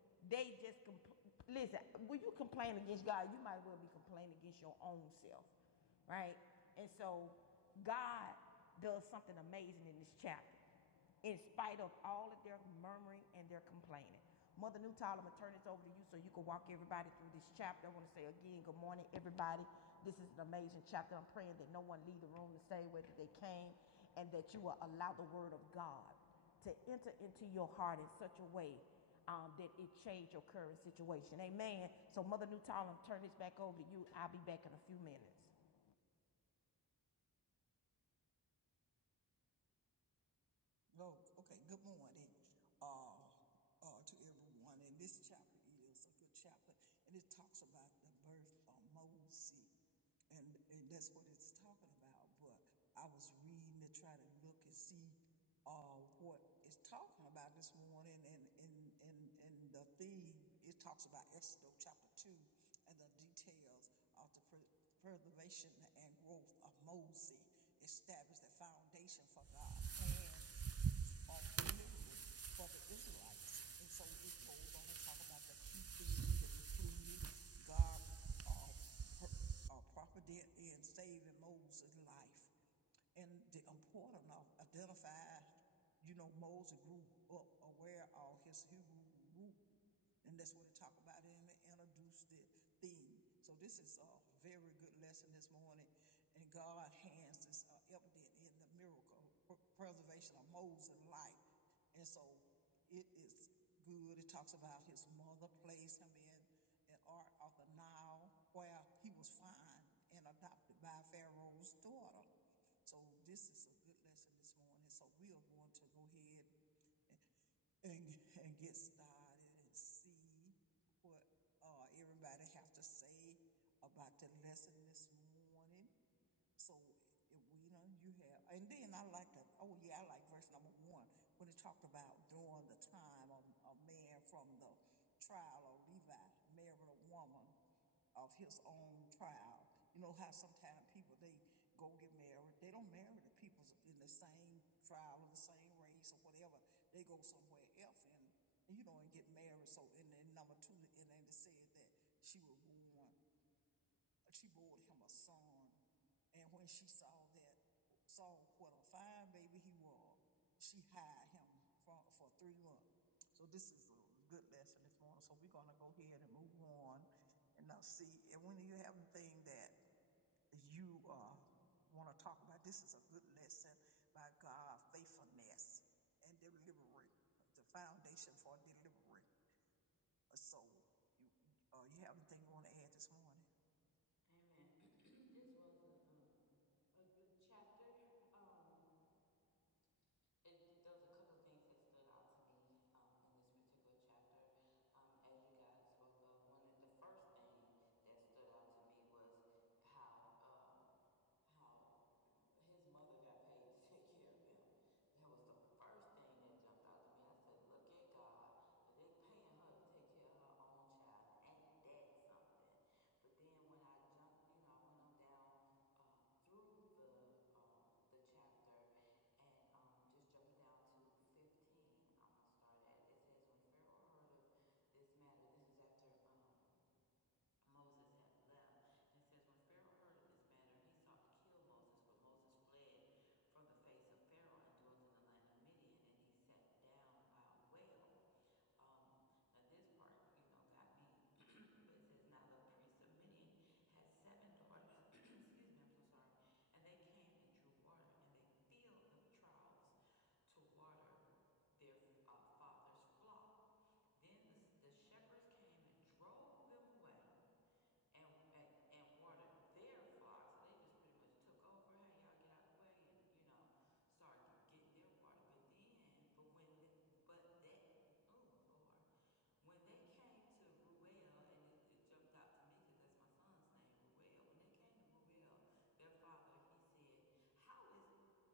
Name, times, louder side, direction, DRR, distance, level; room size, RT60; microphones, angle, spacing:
voice 1, 0.2-1.1 1.5-5.5 6.1-6.4 6.8-7.4 7.8-8.5 8.8-10.6 11.0-35.5, left 9 dB, 80° left, 14 dB, 0.5 m, -51 dB
voice 2, 40.9-42.5 42.8-43.4 43.8-49.7 50.3-52.6 52.9-55.1 55.6-63.9 64.1-64.7 65.0-72.2 72.6-78.2 78.5-78.7 79.1-79.3 79.7-82.5 83.1-85.5 86.0-89.6 90.2-101.4 101.9-102.4 102.9-103.5 103.8-106.5 106.9-112.3 112.9-116.5 117.1-117.2 117.8-120.5 121.0-121.2 121.6-123.4 123.8-125.9 126.6-127.0 127.3-137.5 138.1-148.3 148.7-151.9 152.2-153.2 154.2-155.8 156.3-157.5 158.1-160.2 160.6-162.8 163.3-167.2 167.5-169.7 170.5-171.4 171.9-175.8 176.2-177.1 177.5-179.3 180.3-180.8 181.2-183.5, right 6 dB, 80° right, 11 dB, 1.0 m, -61 dB
sound 1, 69.4-79.7, right 6 dB, 35° right, 0.5 m, -46 dB
voice 3, 184.2-186.4 186.9-188.8 190.4-200.9 201.4-201.9 202.2-226.7 227.6-251.2 251.8-253.5 253.8-257.3 257.6-267.8 268.1-278.1, left 1 dB, 45° left, 0 dB, 6.8 m, -69 dB
25.5 x 20.5 x 9.4 m, 2.9 s
wide cardioid pair, 55°, 41 cm